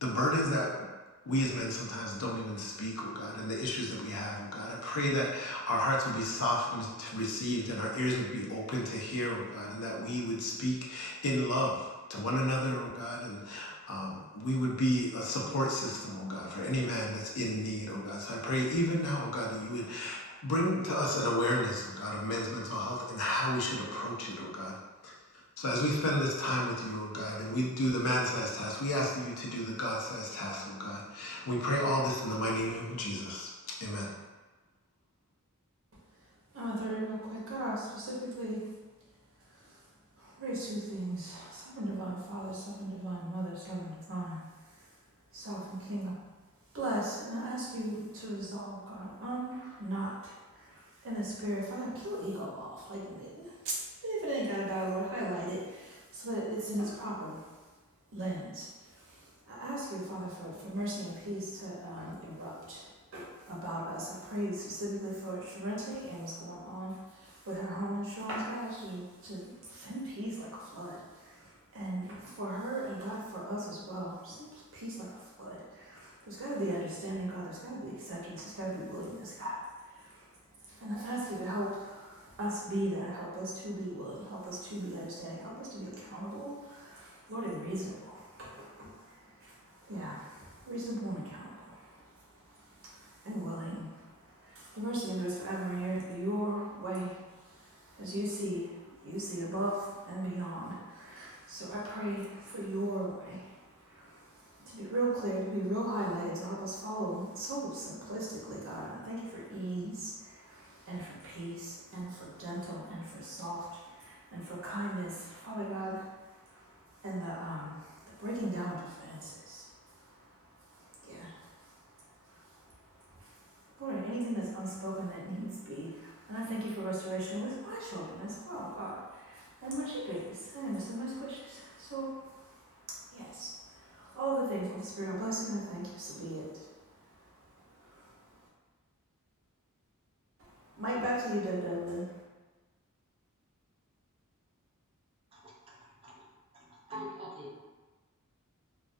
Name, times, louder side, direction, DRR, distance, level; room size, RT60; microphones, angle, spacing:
voice 1, 0.0-0.9 1.2-24.8 25.0-25.2 25.6-33.5 33.8-34.1, left 1 dB, 90° left, -2 dB, 0.5 m, -32 dB
voice 2, 36.5-38.6 40.4-44.4 45.3-46.1 46.7-50.3 51.0-53.7 54.0-57.4 58.1-58.7 59.5-62.8 63.1-66.9 67.5-69.4 69.7-71.0 71.7-74.4 74.7-75.0 75.4-76.0 76.3-79.6 80.8-82.1 82.4-87.0 87.3-88.9 89.9-90.2 90.7-91.7 93.2-93.9 94.7-97.1 98.0-98.6 99.0-103.4 104.7-110.1 110.9-113.6 114.3-116.0 117.0-117.7 118.2-119.6 121.0-121.3 123.8-125.9 126.3-129.0 129.6-132.1 133.1-133.5 134.1-136.4 140.8-142.0, right 1 dB, 60° right, -5 dB, 0.7 m, -37 dB
voice 3, 145.3-145.8 146.0-146.1 146.5-147.6, equal, 25° right, -3 dB, 0.4 m, -45 dB
2.2 x 2.2 x 2.5 m, 1.2 s
head